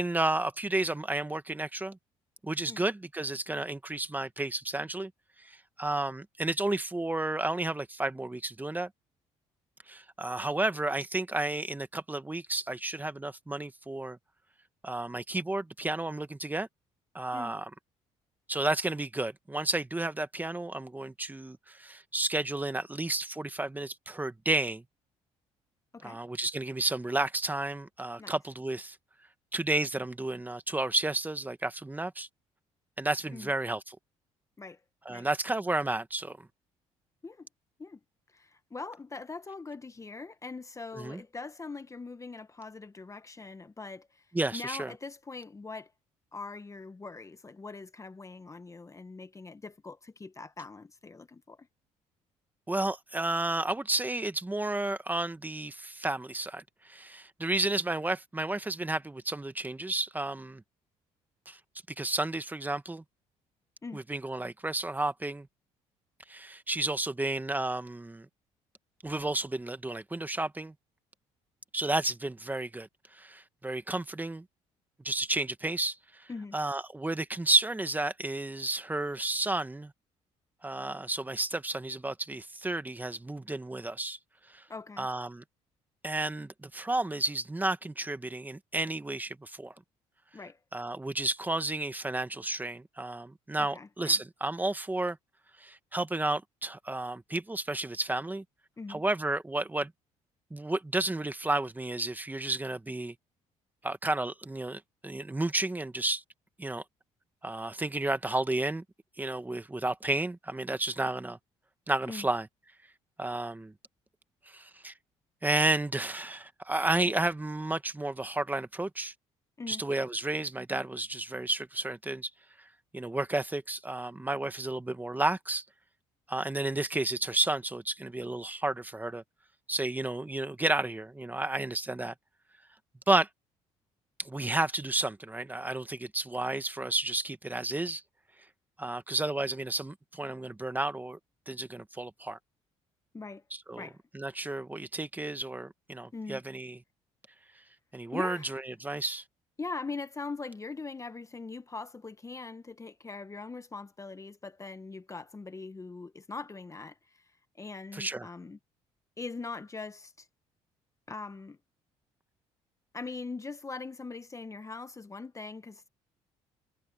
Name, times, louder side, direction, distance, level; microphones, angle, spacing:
voice 1, 0.0-2.0 2.4-5.1 5.4-8.9 9.9-14.2 14.8-16.7 17.1-17.7 18.5-24.8 26.0-29.0 29.5-32.3 33.0-34.0 35.0-36.5 40.9-41.2 44.3-44.9 52.7-60.6 61.5-61.6 62.0-63.0 63.9-65.5 66.3-68.2 69.0-70.7 71.7-74.4 75.0-79.9 80.6-84.2 84.5-84.6 85.0-85.4 86.0-89.7 90.7-95.2 95.6-98.4 98.9-99.9 100.5-103.1 103.8-106.2 106.6-106.8 107.4-108.8 109.2-111.4 111.9-112.5 113.2-113.7 114.5-114.9 115.4-119.1 119.7-122.3 122.6-122.7 122.9-125.6 126.3-129.2 129.7-132.1 133.1-133.3 134.2-138.0 138.8-141.2 141.5-142.4 143.5-143.9 144.1-146.8 147.9-149.2 157.9-158.3, right 2 dB, 15° right, 1.5 m, -32 dB
voice 2, 38.3-44.2 44.5-45.9 46.3-51.7 63.8-64.0 76.3-76.6 84.7-85.1 90.3-90.6 93.6-94.2 98.8-99.0 112.1-112.3 119.6-119.8 143.1-143.4 143.8-144.0 146.1-146.4 148.1-148.6 149.6-157.2 157.6-158.6 159.2-160.3 161.1-161.6 162.9-165.9, left 4 dB, 25° left, 1.3 m, -42 dB
supercardioid pair, 75°, 13 cm